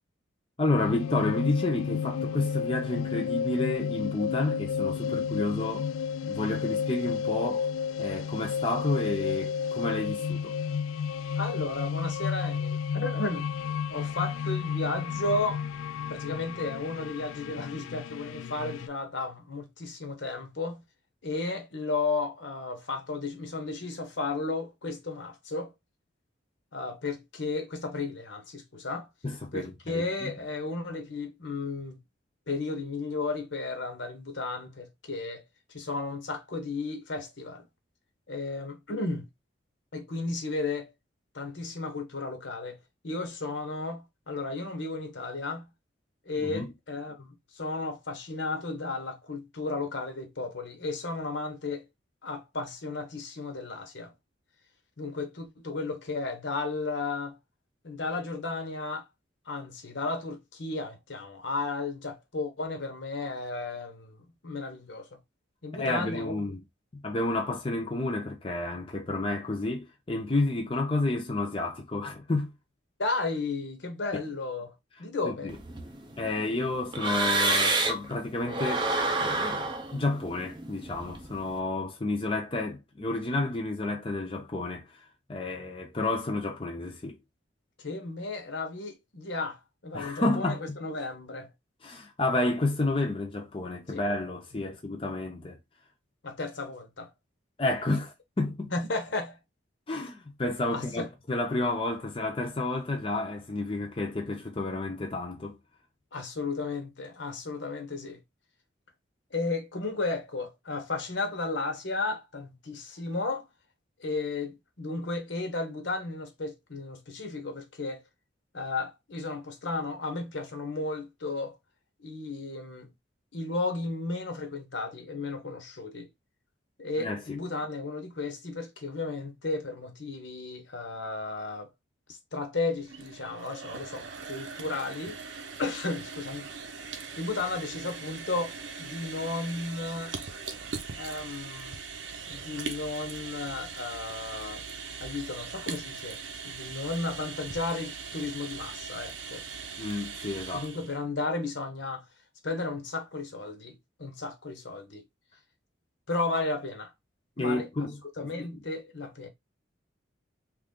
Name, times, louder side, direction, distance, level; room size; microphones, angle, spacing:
voice 1, 0.6-5.9 6.2-7.7 8.0-10.6 29.2-30.3 46.4-46.7 65.7-66.6 67.0-72.5 75.2-75.6 76.2-78.9 79.2-87.2 89.9-90.8 91.8-95.6 97.6-98.7 99.9-105.6 127.0-127.2 149.8-150.7 157.4-158.0 158.2-158.3, left 2 dB, 25° left, 0.6 m, -30 dB
sound 1, 0.8-18.9, left 7 dB, 90° left, 0.3 m, -32 dB
voice 2, 11.4-13.5 13.9-15.6 16.1-20.8 21.2-25.7 26.7-29.1 29.5-32.0 32.5-35.4 35.7-37.7 38.3-39.3 39.9-40.9 41.3-42.8 43.0-45.7 46.3-51.8 52.2-54.1 55.0-57.4 57.8-59.1 59.5-64.1 64.4-65.2 65.6-66.4 73.0-74.7 75.0-75.5 87.8-91.5 93.9-94.0 96.2-97.1 98.7-99.4 100.7-101.1 106.1-108.2 109.3-113.5 114.0-118.0 118.5-121.6 122.0-122.9 123.3-126.1 126.8-131.7 132.1-136.5 137.2-140.2 140.9-141.8 142.3-144.6 145.0-146.2 146.4-149.4 150.5-152.0 152.4-155.0 156.1-156.9 157.4-157.7 158.2-159.3, left 3 dB, 65° left, 0.9 m, -34 dB
sound 2, 75.5-78.1 78.5-81.5, right 3 dB, 25° right, 0.5 m, -29 dB
sound 3, 132.7-151.0, right 5 dB, 70° right, 0.7 m, -40 dB
3.2 x 2.5 x 3.6 m
head